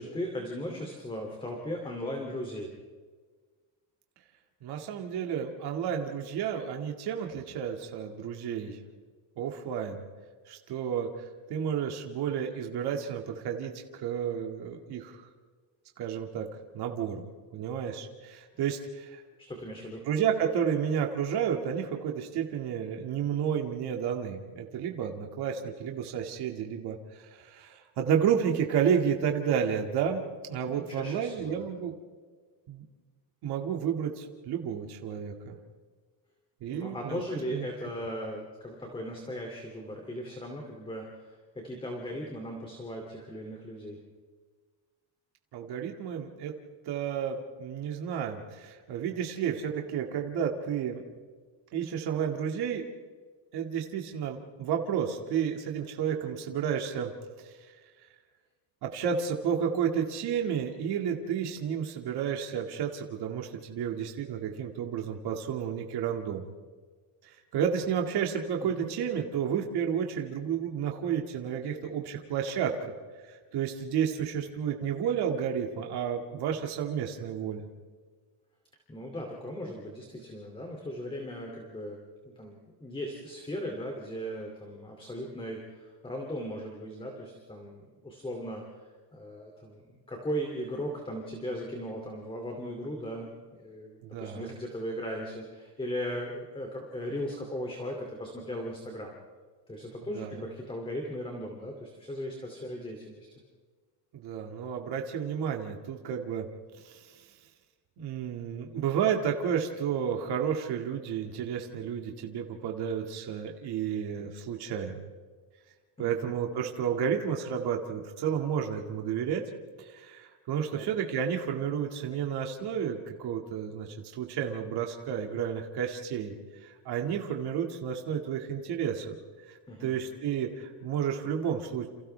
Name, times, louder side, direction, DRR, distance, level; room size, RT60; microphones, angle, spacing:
voice 1, 0.0-2.7 19.4-20.0 30.7-31.7 36.7-44.0 68.6-68.9 78.9-93.3 93.6-99.1 99.7-103.3 116.0-116.3 120.7-120.9 122.1-122.2 129.7-130.0, equal, 10° left, 1 dB, 2.6 m, -38 dB
voice 2, 4.6-8.8 9.4-10.0 10.5-15.2 16.0-16.5 16.7-17.2 17.5-19.2 20.1-30.2 30.5-31.9 32.7-32.9 33.4-35.6 36.6-37.2 37.5-37.6 45.5-46.5 46.9-51.0 51.7-52.8 53.5-57.1 57.4-57.7 58.8-66.4 67.2-72.7 73.2-77.7 94.0-94.6 100.1-100.4 104.1-106.5 106.8-107.2 108.0-115.1 116.0-119.4 119.8-126.3 126.6-129.1 129.5-131.9, right 8 dB, 55° right, 2 dB, 2.1 m, -31 dB
29.5 x 29.0 x 3.4 m, 1.5 s
cardioid pair, 165°, 46 cm